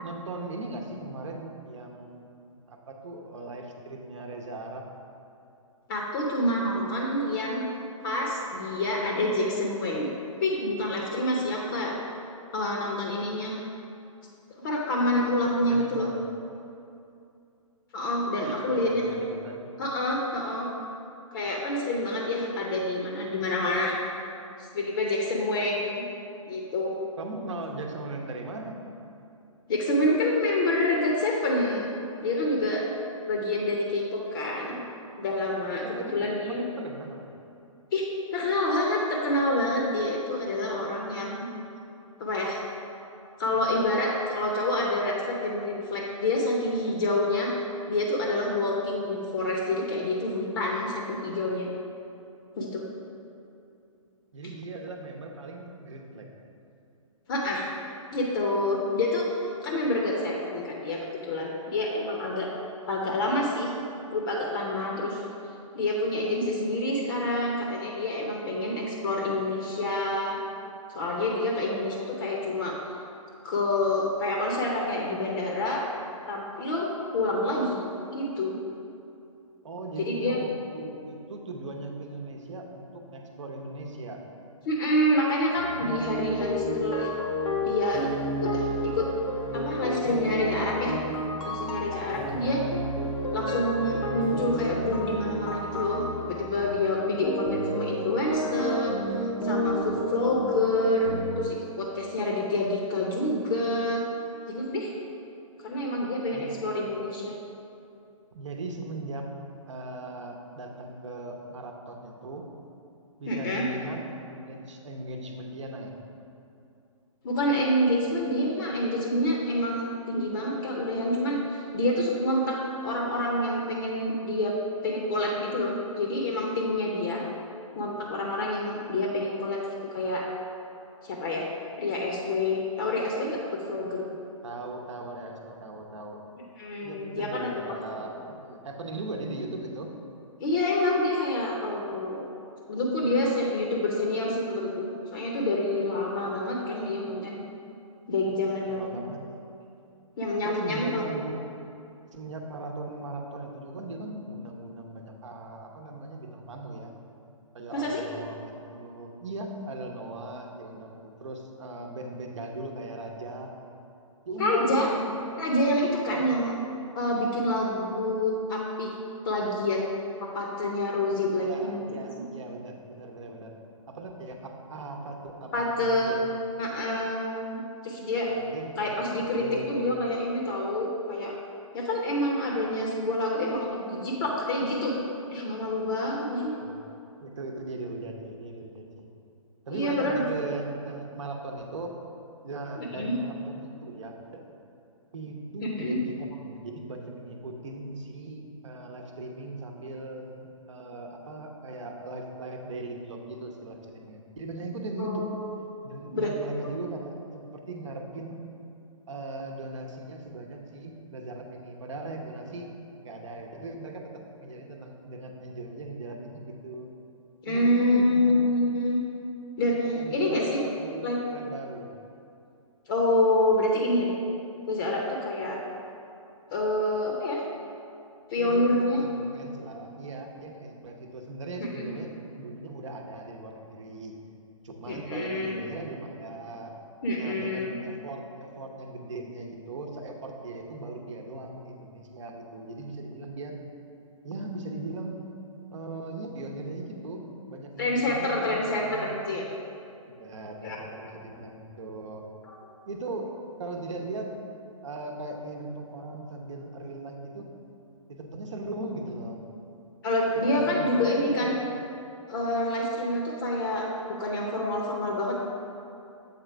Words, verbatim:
Nonton ini nggak sih kemarin yang apa tuh eh, live streetnya Reza Arab? Aku cuma nonton yang pas dia ada Jackson Wang. Tapi bukan live stream sih, aku kayak eh, nonton ininya, apa rekaman ulangnya gitu loh. Rekaman. Heeh, dan aku Live lihatnya streaming tuh, gitu kan. heeh, heeh. Kayak kan sering banget ya ada di mana di mana-mana. Terus tiba-tiba Jackson Wang gitu. Kamu kenal Jackson Wang dari mana? Jackson Wang kan member God Seven. Dia kan juga bagian dari K-pop kan. Udah lama. Emang Kebetulan dia, emang dia terkenal? ih, terkenal banget, terkenal banget. Dia itu adalah orang yang apa ya? Kalau ibarat kalau cowok ada red flag dan green flag, dia saking hijaunya, dia tuh adalah walking green forest. Jadi kayak dia tuh hutan saking hijaunya gitu. Jadi dia adalah member paling green flag. Heeh, gitu. Dia tuh kan member God Seven kan dia kebetulan. Dia emang agak agak lama sih, grup agak lama. Terus dia punya agensi sendiri sekarang. Katanya dia emang pengen explore Indonesia. Soalnya dia ke Indonesia tuh kayak cuma ke kayak konser lah kayak di bandara, tampil, pulang lagi gitu. Oh, jadi Jadi dia dia waktu itu tujuannya ke Indonesia untuk explore Indonesia. mm-mm, makanya kan di hari-hari setelah dia udah ikut apa live streamnya Reza Arab ya, live streamnya Reza Arab tuh dia langsung muncul kayak boom di mana-mana gitu loh. Tiba-tiba dia bikin konten sama influencer, sama food vlogger, terus ikut podcastnya Raditya Dika juga. Banyak deh, karena emang dia pengen explore Indonesia. Jadi semenjak eh, datang ke maraton itu bisa Mm-mm. dibilang engage engagement dia naik. Bukan engagement, dia mah engagementnya emang tinggi banget Kak udah yang cuman dia tuh ngontak orang-orang yang pengen dia pengen collab gitu loh. Jadi emang timnya dia ngontak orang-orang yang dia pengen collab gitu kayak siapa ya? Ria S W. Tahu Ria S W nggak? Food vlogger. Tahu tahu Reels tahu tahu. Dia Hmm, dia dia kan ada juga podcast. happening juga dia di YouTube itu. Iya emang dia kayak eh menurutku dia se- YouTuber senior sih menurutku. Soalnya itu dari lama banget kan dia konten dari zaman yang Lama banget. yang Terus dia nyampe-nyampe. kan semenjak maraton-maraton itu juga dia kan ngundang-ngundang banyak ah, apa namanya bintang tamu ya. Kayak Masa Ariel sih? Noah gitu. Iya, Ariel Noah diundang tuh. Terus eh, band-band jadul kayak Raja diundang Raja, gitu. Raja yang itu kan yang eh, bikin lagu tapi plagiat Apatenya Rosie Iya, Blackpink iya, gitu sih. iya benar, benar benar benar. Apa tuh yang apa, apa tuh apa Apate, tuh gitu. heeh. Terus dia Ya, dia kayak pas diundang dikritik tuh tuh. dia kayak ini tahu kayak ya kan emang adanya sebuah lagu emang dijiplak katanya gitu. Eh nggak malu banget gak sih? Itu itu dia dihujat sih, dia dihujat sih. Tapi Iya balik lagi padahal. ke yang maraton itu, ya dari Mm-mm. maraton itu ya, itu dia Mm-mm. jadi emang jadi banyak ngikutin si eh, live streaming sambil eh, apa kayak live live daily vlog gitu si live streamingnya. Jadi banyak ngikutin di YouTube Oh, dan dan berat. mereka juga kayak seperti ngarepin eh, donasinya sebanyak si Reza Arab ini. Padahal yang donasi nggak ada ya. Tapi mereka tetap ngejalin tentang dengan enjoy aja ngejalaninnya gitu. Seru seru seru. Hmm, dan Kayak ini bikin gak sih? satu Like, tren baru. oh berarti ini ya. Reza Arab tuh kayak eh apa ya? Iya dia Pionirnya. nge-influence lah. Iya dia nge-influence itu. Sebenarnya Mm-mm. sebelumnya sebelumnya udah ada di luar negeri. Cuman kalau di Mm-mm. Indonesia belum ada. Nah dengan Mm-mm. effort effort yang gedenya gitu, se-effort dia itu baru dia doang di Indonesia gitu. Jadi bisa dibilang dia ya bisa dibilang eh ya pionirnya gitu. Banyak yang ngikutin Trendsetter, dia. trendsetter gitu ya. Ya trendsetter bisa dibilang gitu. Itu kalau dilihat-lihat eh, kayak kehidupan orang sambil real life gitu, ditontonnya seru gitu loh. Kalau dia kan Kayak juga ini kan eh, live streamnya tuh kayak bukan yang formal-formal banget.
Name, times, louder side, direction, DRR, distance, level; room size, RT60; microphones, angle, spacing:
voice 1, 0.0-4.8 15.6-16.3 18.4-19.7 27.2-28.8 35.8-37.3 54.3-56.3 79.6-84.2 92.0-92.4 106.3-106.7 108.3-109.3 109.7-112.5 113.2-115.9 134.4-136.2 136.8-139.9 148.7-149.4 150.4-151.4 152.1-156.9 157.5-163.5 164.3-165.2 166.1-166.4 171.3-173.5 173.9-176.3 178.3-180.0 186.6-186.8 187.2-189.0 189.7-192.0 192.4-194.5 195.1-205.3 205.8-208.5 209.1-212.7 213.0-216.9 217.5-218.6 219.7-221.9 228.4-234.1 234.6-236.7 237.2-243.6 244.2-245.2 245.7-249.4 250.1-252.2 252.9-253.3 253.6-254.3 254.8-257.5 258.1-259.4 260.3-261.9, right 2 dB, 60° right, 2 dB, 0.8 m, -38 dB
voice 2, 5.9-7.6 8.0-10.1 10.4-11.9 12.5-13.6 14.6-16.1 17.9-19.0 19.8-20.7 21.3-24.0 24.6-26.0 26.5-26.9 29.7-31.9 32.2-32.9 33.3-34.8 35.2-36.6 37.9-41.5 42.2-42.6 43.4-47.5 47.9-51.7 52.6-52.8 57.3-57.7 58.1-59.4 59.6-62.5 62.9-63.7 64.1-65.2 65.7-70.4 70.9-72.8 73.4-75.8 76.3-77.8 78.1-78.5 80.0-80.4 84.7-87.1 87.6-88.1 88.4-89.1 89.5-90.9 91.4-92.6 93.3-99.0 99.4-101.1 101.4-104.0 104.5-104.9 105.6-107.4 113.3-113.7 117.2-124.6 124.8-127.2 127.7-130.3 131.0-131.5 131.8-134.1 136.6-137.5 140.4-142.3 142.7-147.4 148.1-149.0 150.2-151.0 157.7-158.0 164.4-164.9 165.4-166.5 167.0-168.9 169.2-169.8 170.2-172.0 175.5-176.1 176.6-177.4 177.8-178.3 178.8-181.3 181.7-185.0 185.3-186.5 189.7-190.2 192.8-193.1 195.6-196.0 205.0-205.5 206.1-206.3 217.4-219.0 219.6-220.6 221.0-221.2 222.9-224.1 224.7-225.6 226.5-227.4 228.3-229.0 231.6-231.9 234.9-235.6 237.0-237.8 247.8-249.4 250.6-250.8 252.5-252.6 260.0-261.6 262.3-263.9 264.2-265.3, left 1 dB, 40° left, -1 dB, 0.8 m, -27 dB
sound 1, 85.6-101.5, equal, 75° left, 1.0 m, -31 dB
7.5 x 4.0 x 4.5 m, 2.6 s
figure-of-eight pair, 130°, 18 cm